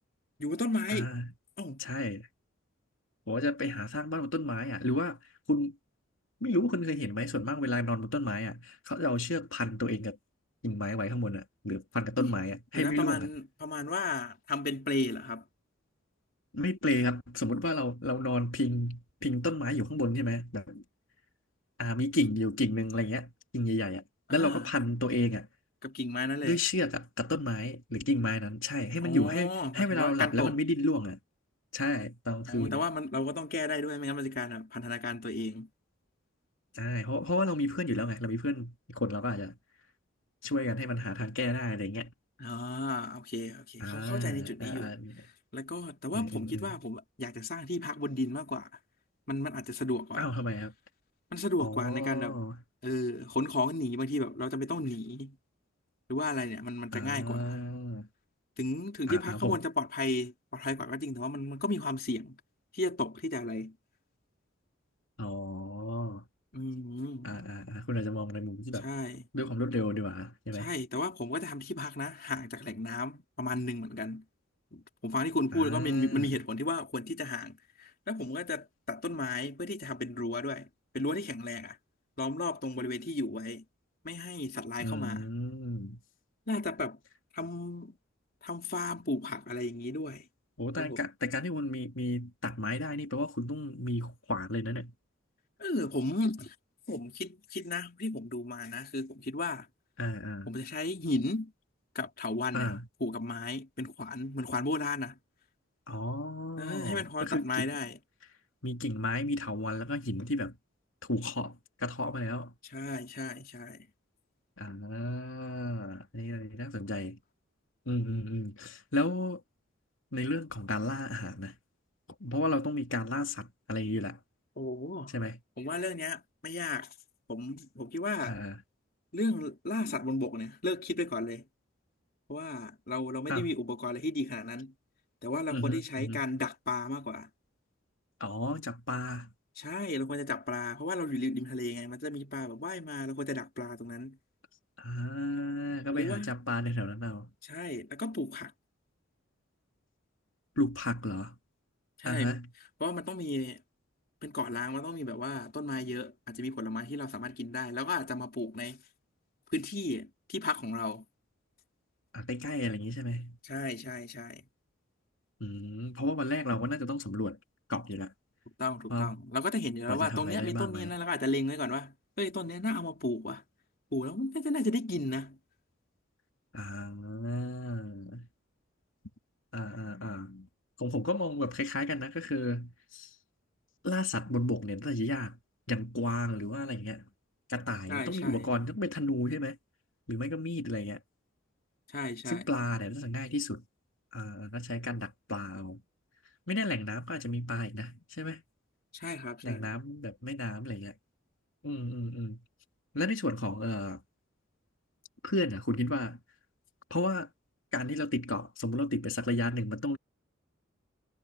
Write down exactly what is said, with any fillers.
อยู่บนต้นไม้อ่าเอ้าใช่บอกว่าจะไปหาสร้างบ้านบนต้นไม้อ่ะหรือว่าคุณไม่รู้ว่าคุณเคยเห็นไหมส่วนมากเวลานอนบนต้นไม้อ่ะเขาจะเอาเชือกพันตัวเองกับกิ่งไม้ไว้ข้างบนอ่ะหรือพันกับต้นไม้อ่ะให้เดี๋ยวนะประมาณไม่ร่วงอ่ะประมาณว่าทำเป็นเปลเหรอครับไม่เปลครับสมมุติว่าเราเรานอนพิงพิงต้นไม้อยู่ข้างบนใช่ไหมแบบอ่ามีกิ่งอยู่กิ่งหนึ่งอะไรเงี้ยกิ่งใหญ่ๆอ่ะแล้อ่าวเราก็พันตัวเองอ่ะกับกิ่งไม้นั่นเลยด้วยเชือกอ่ะกับต้นไม้หรือกิ่งไม้นั้นใช่ให้อ๋อมันอยู่ให้หให้เวลาเราหมายถึงว่าการตก ลับแล้วมันไม่ดิ้นร่วงอ่ะใช่ตอนกลางคืน อ๋อแต่ว่ามันเราก็ต้องแก้ได้ด้วยไม่งั้นมันจะการแบบพันธนาการตัวเองใช่เพราะเพราะว่าเรามีเพื่อนอยู่แล้วไงเรามีเพื่อนอีกคนเราก็อาจจะช่วยกันให้มันหาทางแก้ได้อะไรเงี้ยอ่าโอเคโอเคอ่าเขาเข้าใจในจุดอ่านี้อยู่อ่าแล้วก็แต่อืว่าผมคิดมอืมอืมว่าผมอยากจะสร้างที่พักบนดินมากกว่ามันมันอาจจะสะดวกกว่าอ้าวทำไมครับมันสะดวอ๋อกกว่าในการแบบเออขนของหนีบางทีแบบเราจะไม่ต้องหนีหรือว่าอะไรเนี่ยมันมันอ่จะง่ายกว่าาถึงถึงอ่าที่พักข้างบผมนจะปลอดภัยปลอดภัยกว่าก็จริงแต่ว่ามันมันก็มีความเสี่ยงที่จะตกที่จะอะไรอ๋ออืมอ่าอ่าอ่าคุณอาจจะมองในมุมที่แบบใช่ ด้วยความรวดเร็วดีกว่าใช่ไหมใช่แต่ว่าผมก็จะทำที่พักนะห่างจากแหล่งน้ำประมาณหนึ่งเหมือนกันผมฟังที่คุณพูอ่ดแล้วก็มันมันมีาเหตุผลที่ว่าควรที่จะห่างแล้วผมก็จะตัดต้นไม้เพื่อที่จะทำเป็นรั้วด้วยเป็นรั้วที่แข็งแรงอ่ะล้อมรอบตรงบริเวณที่อยู่ไว้ไม่ให้สัตว์ร้ายอืเข้ามามน่าจะแบบทำทำฟาร์มปลูกผักอะไรอย่างนี้ด้วยโอ้แต่โอ้โหการแต่การที่คุณมีมีตัดไม้ได้นี่แปลว่าคุณต้องมีขวานเลยนะเนี่ยเออผมผมคิดคิดนะที่ผมดูมานะคือผมคิดว่าอ่าอ่าผมจะใช้หินกับเถาวัลย์เนี่ยอ่าผูกกับไม้เป็นขวานเหมือนขวานโบราณนะ อ๋เอออให้มันพอตัก็คือกิ่ง ดไม้ได้มีกิ่งไม้มีเถาวัลย์แล้วก็หินที่แบบถูกเคาะกระเทาะมาแล้วใช่ใช่ใช่อ่าอันนี้อันนี้น่าสนใจอืมอืมอืมแล้วในเรื่องของการล่าอาหารนะเพราะว่าเราต้องมีการล่าสัตว์อะไรอย่างนี้แหละโอ้ใช่ไหมผมว่าเรื่องเนี้ยไม่ยากผมผมคิดว่าอ่าเรื่องล่าสัตว์บนบกเนี่ยเลิกคิดไปก่อนเลยเพราะว่าเราเราไม่ได้อ้าวมีอุปกรณ์อะไรที่ดีขนาดนั้นแต่ว่าเราอือฮึควรที่ใช้อือฮึการดักปลามากกว่าอ๋อจับปลาใช่เราควรจะจับปลาเพราะว่าเราอยู่ริมริมทะเลไงมันจะมีปลาแบบว่ายมาเราควรจะดักปลาตรงนั้นอ่าก็ไปหาหรือว่าจับปลาในแถวนั้นเอาใช่แล้วก็ปลูกผัก ปลูกผักเหรอใช่อ่าฮะเพราะว่ามันต้องมีเป็นเกาะล้างมันต้องมีแบบว่าต้นไม้เยอะอาจจะมีผลไม้ที่เราสามารถกินได้แล้วก็อาจจะมาปลูกในพื้นที่ที่พักของเราอ่าใกล้ๆอะไรอย่างนี้ใช่ไหม ใช่ใช่ใช่อืมเพราะว่าวันแรกเราก็น่าจะต้องสำรวจเกาะอยู่แล้วถูกต้องถูกว่าต้องเราก็จะเห็นอยู่แล้วว่าตรงพอจะทำอะไรเนี้ยมีต้นได้บ้างไหมนี้นะเราก็อาจจะเล็งไว้ก่อนว่าเฮ้ยต้นเนี้ยน่าเอามาปลูกว่ะปลูกแล้วมันน่าจะน่าจะได้กินนะอ่าอ่าอ่าอ่าของผมก็มองแบบคล้ายๆกันนะก็คือล่าสัตว์บนบกเนี่ยน่าจะยากอย่างกวางหรือว่าอะไรเงี้ยกระต่ายใช่ต้องมีใช่อุปกรณ์ต้องเป็นธนูใช่ไหมหรือไม่ก็มีดอะไรเงี้ยใช่ใช่ซึ่งปลาเนี่ยน่าจะง่ายที่สุดอ่าก็ใช้การดักปลาเอาไม่แน่แหล่งน้ำก็อาจจะมีปลาอีกนะใช่ไหมใช่ครับใช่แหล่งน้ำแบบแม่น้ำอะไรเงี้ยอืมอืมอืมแล้วในส่วนของเอ่อ เพื่อนอ่ะคุณคิดว่าเพราะว่าการที่เราติดเกาะสมมติเราติดไปสักระยะหนึ่งมันต้อง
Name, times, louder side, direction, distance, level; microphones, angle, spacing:
voice 1, 0.4-1.1 1.6-1.9 12.2-12.3 12.7-15.4 24.3-24.6 25.8-26.6 29.0-30.6 32.5-35.7 42.4-44.9 45.5-48.7 49.3-50.3 51.3-52.4 52.8-55.4 56.1-57.6 58.6-62.4 62.7-63.8 66.5-67.4 68.8-69.2 70.6-74.3 74.7-80.7 80.9-81.8 82.2-83.6 84.0-85.3 86.5-87.0 87.3-88.0 88.4-90.3 90.8-91.0 95.6-96.5 96.9-99.7 100.5-101.5 102.0-105.2 106.6-108.0 112.7-113.9 124.6-125.2 125.6-126.9 127.3-128.4 129.1-131.5 132.3-134.7 135.2-137.3 139.6-144.2 145.9-146.3 147.4-148.5 152.0-152.4 152.8-153.6 154.2-158.8 159.5-161.0 163.4-164.4 168.6-173.4 173.9-175.4 187.9-188.5 191.9-192.5 198.9-199.7, left 2 dB, 50° left, 3.6 m, -34 dB
voice 2, 0.9-1.3 1.8-2.3 3.3-5.2 5.5-5.8 6.4-10.2 10.6-13.3 16.5-20.8 21.8-24.0 24.3-25.5 26.4-31.2 31.7-32.8 36.7-39.6 40.4-42.1 43.8-45.3 46.1-46.8 50.2-50.7 51.6-52.6 56.9-58.1 59.1-59.6 65.2-66.2 67.2-68.9 69.3-70.7 75.5-76.3 84.8-86.0 90.6-94.9 100.0-100.5 102.5-102.9 105.9-107.7 108.6-110.5 111.0-112.5 114.6-117.2 117.9-119.4 120.1-121.5 122.2-124.2 125.1-125.4 128.2-128.6 133.3-133.5 135.5-136.2 138.2-139.3 144.8-147.3 150.6-151.4 152.0-152.5 162.1-163.4 165.4-167.4 167.7-168.1 168.9-169.2 169.9-170.9 176.5-178.3 179.5-180.5 180.8-183.1 183.8-185.4 185.7-187.1 187.5-189.6 190.1-191.0 192.3-193.6 194.1-195.8 196.5-198.4 199.4-200.9 201.6-202.4 202.9-204.0 205.2-206.2 206.9-207.3 207.7-210.0, left 2 dB, 75° left, 2.9 m, -33 dB
head